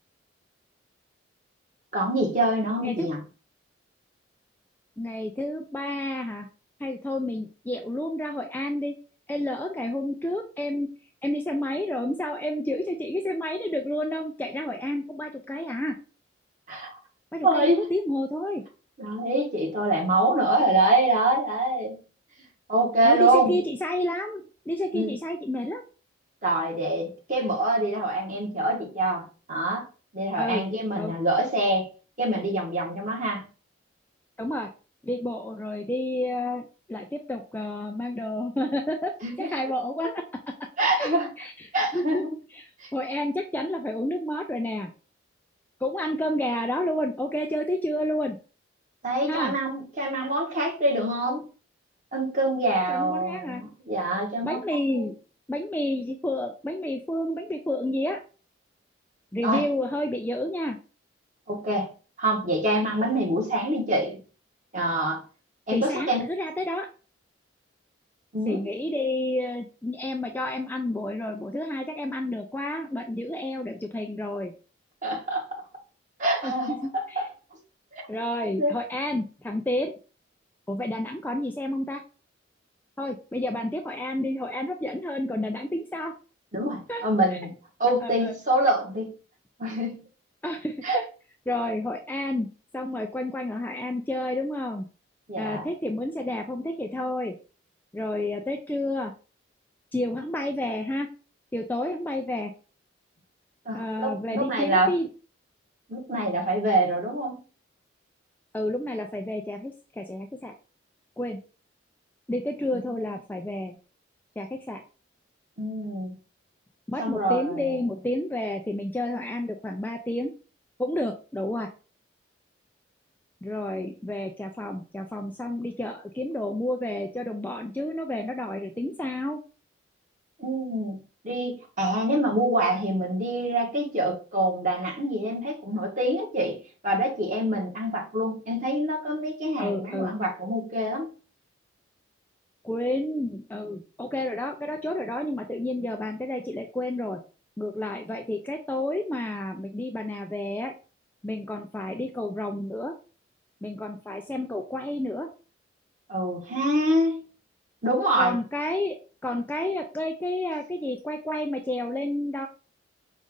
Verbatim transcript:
Còn gì chơi nữa không ngày chị thứ nhỉ? ngày thứ ba hả? Hay thôi mình dẹo luôn ra Hội An đi. Ê, lỡ ngày hôm trước em em đi xe máy rồi hôm sau em chửi cho chị cái xe máy nó được luôn không? Chạy ra Hội An có ba chục cây à? Ba chục cây đi có Thôi tiếng đồng hồ thôi. đấy, chị tôi lại máu nữa rồi đấy đấy đấy. Ok Thôi đi xe kia luôn. chị say lắm. Đi xe kia chị Ừ. say chị mệt lắm. Rồi để cái bữa đi ra Hội An em chở chị cho hả, đi ra Hội Ừ, An cái mình à, ừ, gửi xe, cái mình đi vòng vòng trong đó ha. đúng rồi. Đi bộ rồi đi ờ, lại tiếp tục ờ, mang đồ. Chắc hai bộ quá. Hội An chắc chắn là phải uống nước mót rồi nè. Cũng ăn cơm gà đó luôn. Ok chơi tới trưa luôn. Đấy, cho em Ha. ăn cho em ăn món khác đi được không? Ăn cơm Cho gà. ăn món khác hả? Dạ, cho món Bánh mì, khác đi. bánh mì gì Phượng, bánh mì Phương, bánh mì Phượng gì á. Rồi, Review hơi bị dữ nha. ok. Không, vậy cho em ăn bánh mì buổi sáng đi chị. Ờ, em Thì có thích sáng em. mình cứ ra tới đó. Thì Ừ. nghĩ đi, ờ, em mà cho em ăn buổi rồi buổi thứ hai chắc em ăn được quá, bận giữ eo để chụp hình rồi. Rồi, Hội An, Thẳng Tiến. Ủa vậy Đà Nẵng còn gì xem không ta? Thôi, bây giờ bàn tiếp Hội An đi, Hội An hấp dẫn hơn, còn Đà Nẵng tính sao? Đúng rồi. Ờ, mình ưu tiên Ờ, số lượng đi. rồi Hội An, xong rồi quanh quanh ở Hội An chơi đúng không? À, Dạ. thích thì mướn xe đạp, không thích thì thôi. Rồi à, tới trưa, chiều hắn bay về ha, chiều tối hắn bay về. Ờ, À, lúc về lúc đi này kiếm là đi. lúc này là phải về rồi đúng không? Ừ lúc này là phải về trả khách trả trả khách sạn. Quên, đi tới trưa thôi là phải về trả khách sạn. Ừ. Mất Xong một tiếng rồi. đi một tiếng về thì mình chơi Hội An được khoảng ba tiếng cũng được, đủ rồi. Rồi về trả phòng, trả phòng xong đi chợ kiếm đồ mua về cho đồng bọn, chứ nó về nó đòi rồi tính sao? Ừ. Đi à, nếu mà mua quà thì mình đi ra cái chợ Cồn Đà Nẵng gì em thấy cũng nổi tiếng á chị, vào đó chị em mình ăn vặt luôn, em thấy nó có mấy cái hàng Ừ, bán đồ ừ, ăn vặt cũng ok lắm. quên. Ừ ok rồi đó, cái đó chốt rồi đó, nhưng mà tự nhiên giờ bàn tới đây chị lại quên rồi. Ngược lại vậy thì cái tối mà mình đi Bà Nà về á, mình còn phải đi cầu Rồng nữa, mình còn phải xem cầu quay nữa. Ừ ha, đúng rồi. Còn cái còn cái cái cái cái, cái gì quay quay mà trèo lên đó,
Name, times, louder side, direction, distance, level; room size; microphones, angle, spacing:
voice 1, 1.9-3.2 16.7-16.9 17.4-17.9 19.0-22.0 22.7-23.6 24.9-25.1 26.4-29.8 30.1-31.9 32.2-33.4 39.2-39.5 40.8-41.3 41.7-42.3 42.8-42.9 49.0-51.5 52.1-54.6 54.9-55.1 59.4-59.6 61.5-61.9 62.2-64.2 64.7-65.2 65.7-66.2 68.3-68.6 75.0-75.6 76.2-77.2 77.9-78.0 78.6-78.7 86.5-87.5 87.8-89.1 89.6-90.0 90.8-91.0 95.3-95.7 103.6-104.9 105.9-107.4 112.7-112.9 115.6-116.2 117.0-117.9 130.4-136.6 136.8-141.1 156.1-157.2 157.8-158.4, right 1 dB, 40° right, 1.2 m, -25 dB
voice 2, 5.0-6.5 6.8-9.0 9.3-10.9 11.2-16.0 17.3-18.6 23.0-25.9 30.3-30.7 31.0-31.1 34.4-34.7 35.0-40.2 41.0-41.1 41.4-42.2 42.5-44.9 45.8-48.4 49.3-49.5 52.9-53.6 54.4-55.1 55.5-58.2 59.3-60.8 65.7-66.9 68.5-74.5 76.4-77.2 78.1-79.9 80.7-82.0 83.0-86.1 86.9-87.0 88.0-88.3 90.4-91.1 91.5-92.5 92.7-94.9 95.4-97.3 97.9-99.1 99.9-101.1 101.5-102.5 103.7-105.1 108.5-110.5 111.2-111.4 112.3-113.8 114.4-114.8 116.9-120.3 120.8-121.7 123.4-129.4 139.6-140.1 142.6-147.2 147.6-150.7 151.2-152.9 153.6-155.3 158.2-159.0 159.2-162.5, left 1 dB, 10° left, 0.3 m, -30 dB
5.2 x 2.4 x 3.7 m
head